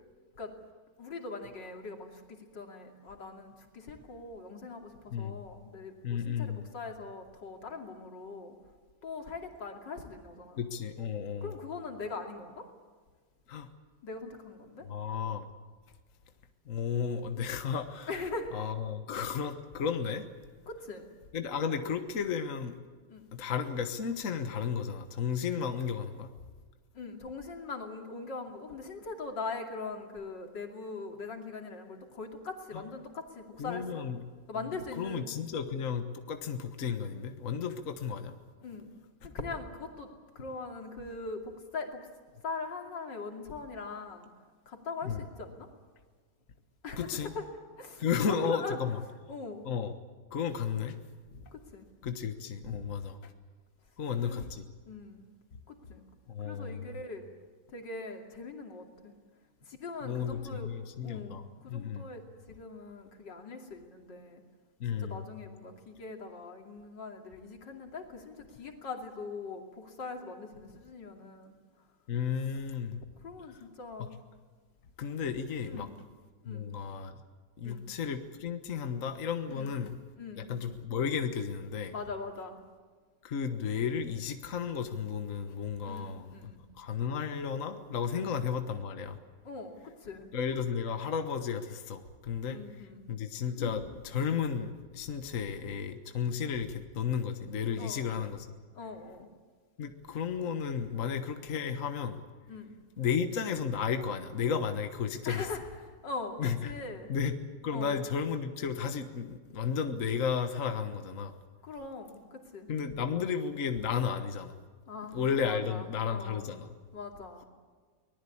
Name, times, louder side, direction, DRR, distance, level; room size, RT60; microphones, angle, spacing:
voice 1, 1.0-8.6 9.0-10.6 11.4-12.6 14.0-14.9 18.1-18.5 20.7-21.1 23.1-23.3 26.9-34.1 34.5-35.3 38.6-38.9 39.2-40.1 40.3-42.1 42.4-44.3 44.7-45.7 46.8-47.4 47.8-48.8 49.3-49.6 51.3-51.9 52.7-52.9 54.2-54.4 54.8-55.3 55.7-56.0 56.4-57.3 57.7-59.2 59.6-60.7 61.0-64.4 65.0-71.5 73.2-74.2 75.7-75.9 76.4-76.7 77.6-77.9 79.5-79.8 80.2-80.6 81.9-82.6 85.8-86.6 88.2-88.4 89.4-90.3 92.5-93.0 93.6-93.8 95.6-95.7 97.8-98.2 98.7-99.3 102.5-102.7 105.2-107.1 107.7-108.0 111.6-112.7 114.9-116.5 116.9-117.4, left 4 dB, 70° left, 3 dB, 3.3 m, -41 dB
voice 2, 5.1-5.4 6.0-6.7 10.6-11.5 13.5-13.7 14.8-15.5 16.7-18.1 18.5-20.3 21.3-22.8 23.3-26.3 33.6-34.2 34.6-38.3 45.0-45.2 47.0-47.3 48.0-49.0 49.6-49.9 50.3-51.0 52.0-53.3 54.0-54.7 56.3-57.0 60.0-62.1 64.8-65.2 72.1-73.0 73.5-73.6 75.0-75.9 76.4-77.1 77.6-80.0 80.4-81.9 83.2-89.2 90.3-92.6 93.1-98.5 99.8-102.2 103.0-105.5 106.4-106.7 107.1-107.3 107.6-111.3 112.7-114.6 115.1-116.7, left 7 dB, 45° left, 7 dB, 1.5 m, -33 dB
24.0 x 19.5 x 8.6 m, 1.5 s
omnidirectional pair, 2.0 m